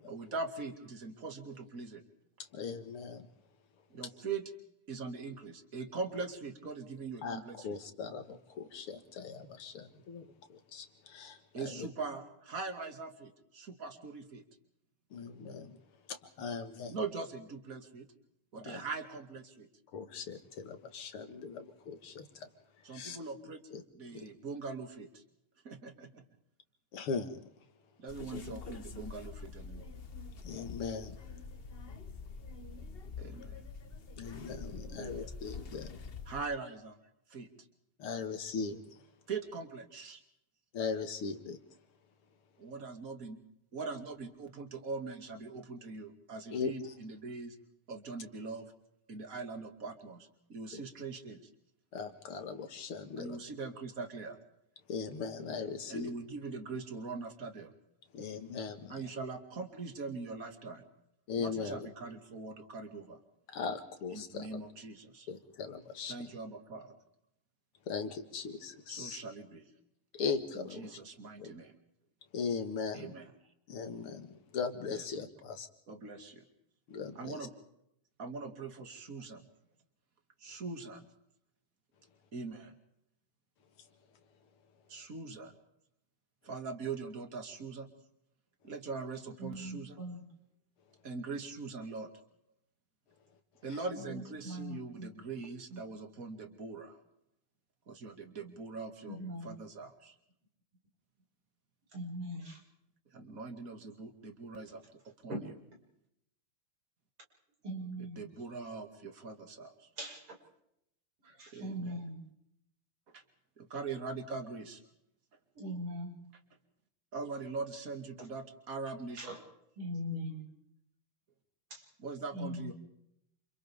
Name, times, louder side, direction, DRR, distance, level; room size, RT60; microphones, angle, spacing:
voice 1, 0.0-2.0 3.9-4.4 4.9-7.8 11.5-14.4 16.9-18.1 18.5-19.7 22.8-23.6 23.9-25.2 25.6-26.2 28.0-29.9 33.2-33.6 34.9-35.3 36.3-37.0 37.3-37.5 39.3-40.2 42.6-43.4 43.7-47.6 47.9-48.7 49.1-51.5 53.2-54.4 55.9-57.7 58.9-60.8 61.4-63.2 64.1-65.3 66.1-66.9 68.9-69.7 70.5-71.7 72.9-73.3 74.9-75.0 75.9-76.5 77.2-77.5 78.2-79.5 80.4-81.1 82.3-82.7 84.9-85.5 86.4-87.9 88.6-90.0 91.0-92.1 93.6-97.0 97.9-100.1 103.1-105.5 108.0-109.9 111.5-112.0 113.1-113.2 113.6-114.8 117.1-119.4 122.0-122.7, right 4 dB, 40° right, 5 dB, 2.7 m, -42 dB
voice 2, 2.4-3.3 7.2-11.9 15.1-15.8 16.1-16.9 18.6-18.8 19.9-22.5 22.8-23.2 23.7-23.8 24.1-24.3 26.9-27.4 30.4-31.2 34.2-36.0 38.0-39.1 40.7-41.6 46.5-47.0 50.7-50.8 51.9-53.4 54.9-56.1 58.1-59.1 61.3-61.9 63.5-64.6 65.3-66.4 67.9-69.2 70.1-70.9 71.4-71.5 72.3-73.2 73.7-75.7 76.9-77.4 83.8-83.9 93.7-93.8, left 5 dB, 85° left, 7 dB, 2.6 m, -39 dB
sound 1, 28.1-36.4, left 4 dB, 40° left, 0.8 m, -46 dB
voice 3, 89.4-90.2 93.9-95.1 95.7-95.8 99.1-99.5 101.9-102.6 105.3-105.4 107.6-108.2 110.0-110.4 111.2-112.2 115.5-116.1 119.2-119.4 119.8-120.4 121.7-121.8 122.3-122.7, equal, 80° right, 0 dB, 6.7 m, -40 dB
29.5 x 28.5 x 3.6 m, 0.76 s
omnidirectional pair, 2.3 m